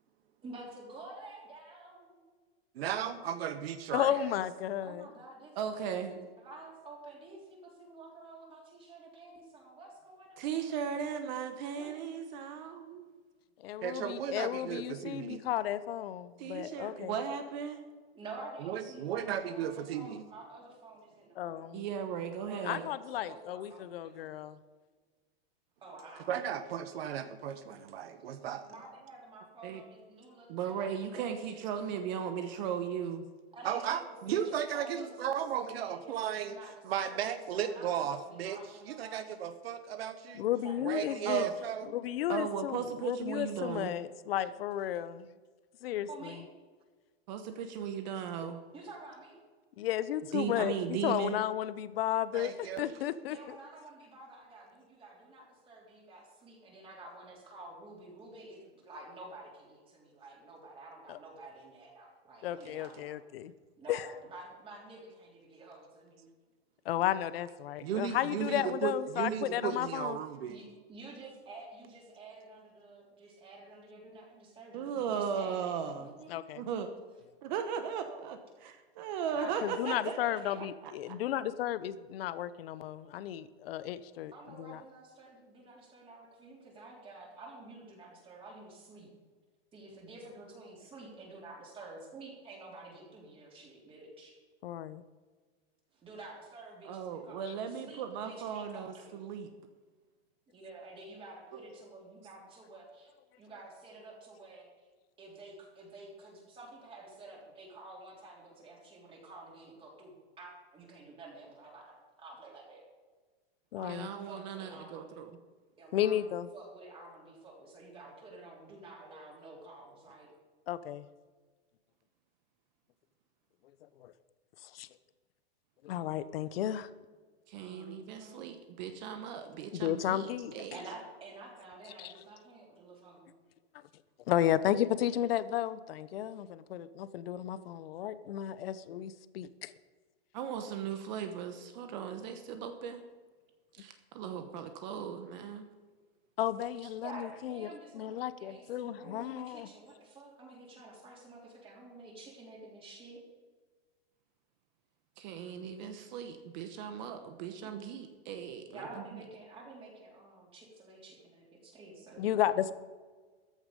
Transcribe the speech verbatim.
Now I'm gonna beat your Oh my ass. god. Oh my god, this Okay. The lights open. These people see me walking around with my t-shirt and panties on. What's going on? T-shirt and my panties on. And Catch Ruby, and Ruby, you see me call that phone. But okay. What happened? No, I didn't. Would, would not be good for T V. My other phone is in the room. Oh. Yeah, right. Go ahead. I called you like a week ago, girl. Cause I got punchline after punchline. Like, what's that? Hey, but Ray, you can't keep trolling me if you don't want me to troll you. Oh, I, you think I give a girl? I'm over here applying my MAC lip gloss, bitch. You think I give a fuck about you? Ruby, you is, oh, Ruby, you oh, is well, too, Ruby, you is too much. Like, for real. Seriously. Post a picture when you done, ho. You talking about me? Yes, you too D- much. I mean, you talking when I don't want to be bothered. Thank you. Yeah, when I don't want to be bothered, I got do you got do not disturb, then you got sleep, and then I got one that's called Ruby. Ruby is like nobody can get to me. Like nobody. I don't got nobody in that app. Like, okay, yeah, okay, okay. Nobody. My my nigga can't even get hold to me. Oh, I know that's right. You need, How you, you do that one though? So I put that on my phone. You, you just add, you just add it under the just add it under your do not disturb. Okay. Do not disturb don't be do not disturb is not working no more. I need uh extra do not. do not disturb do not disturb not work for you because I ain't got I don't use do not disturb. I use sleep. See, it's a difference between sleep and do not disturb. Sleep ain't nobody get through your shit, bitch. All right. Do not disturb, bitch. Oh, well, let me sleep, put my phone on sleep. Yeah, and then you gotta put it to where you got to where you gotta set it up to where if they if they because some people have it set up if they call one time and go to the answer machine when they call again it go through. I, you can't do none of that with my line. I don't play like that. Right. Yeah, I don't want none of it to go through. Yeah, me neither. Fuck with it, I don't want to be fucked with. So you gotta put it on do not allow no calls, right? Okay. All right, thank you. Can't even sleep, bitch. I'm up, bitch. Bitch, I'm geek. And I and I found that I just not playing with the little phone. Oh yeah, thank you for teaching me that though. Thank you. I'm gonna put it. I'm gonna do it on my phone right now as we speak. I want some new flavors. Hold on, is they still open? I love probably closed, man. Oh, baby, you love me, can you man like it through? What the fuck? I'm in here trying to fry some motherfucking homemade chicken nuggets and shit. Can't even sleep, bitch. I'm up, bitch. I'm geek. Hey, yeah, I be making, I be making um Chick-fil-A chicken nuggets. They so you got this.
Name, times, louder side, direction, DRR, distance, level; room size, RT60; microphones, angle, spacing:
voice 1, 0.4-2.3 4.8-5.7 6.1-10.9 11.8-12.2 18.1-21.8 22.5-22.8 23.1-24.3 25.8-26.5 28.7-31.6 32.1-32.2 33.5-34.0 34.3-39.4 40.6-41.6 46.0-46.5 48.7-49.4 53.2-63.2 63.8-66.3 70.4-76.3 79.3-80.6 84.3-89.1 89.7-94.3 95.9-99.2 100.5-104.9 105.2-112.8 113.7-115.2 115.8-116.3 116.5-120.3 127.5-128.5 130.7-133.3 147.0-153.2 157.6-157.7 158.7-162.5, right 2 dB, 15° right, -2 dB, 3.4 m, -50 dB
voice 2, 2.7-4.2 13.8-15.4 18.6-20.2 26.3-28.7 33.6-36.6 36.8-38.6 38.8-40.5 40.8-41.9 44.4-44.5 52.3-52.9 67.8-70.6, right 9 dB, 65° right, 10 dB, 1.1 m, -35 dB
voice 3, 3.9-5.1 13.6-17.1 21.4-21.8 22.7-24.6 40.3-41.5 41.9-45.3 45.8-46.3 49.8-53.6 61.1-61.2 62.4-63.5 63.9-64.0 66.8-70.2 76.3-76.6 79.6-84.3 84.6-84.8 94.6-95.0 113.7-114.1 115.9-116.5 120.7-121.0 124.0-124.1 124.6-124.9 125.8-126.9 129.7-130.5 132.0-132.1 134.3-139.7 146.4-147.7 147.9-149.7 162.2-162.7, left 12 dB, 60° left, 15 dB, 0.8 m, -33 dB
voice 4, 5.6-6.1 10.4-13.1 16.4-17.8 21.7-22.8 29.6-29.8 30.5-33.2 41.2-41.5 42.3-43.9 47.3-48.6 50.3-51.4 74.7-76.1 76.6-76.9 77.4-81.2 96.8-99.5 113.8-115.3 127.5-130.8 140.3-143.0 143.7-145.7 155.2-159.2, right 7 dB, 45° right, 7 dB, 1.1 m, -37 dB
14.0 x 11.5 x 5.3 m, 1.4 s
supercardioid pair, 155°, 32 cm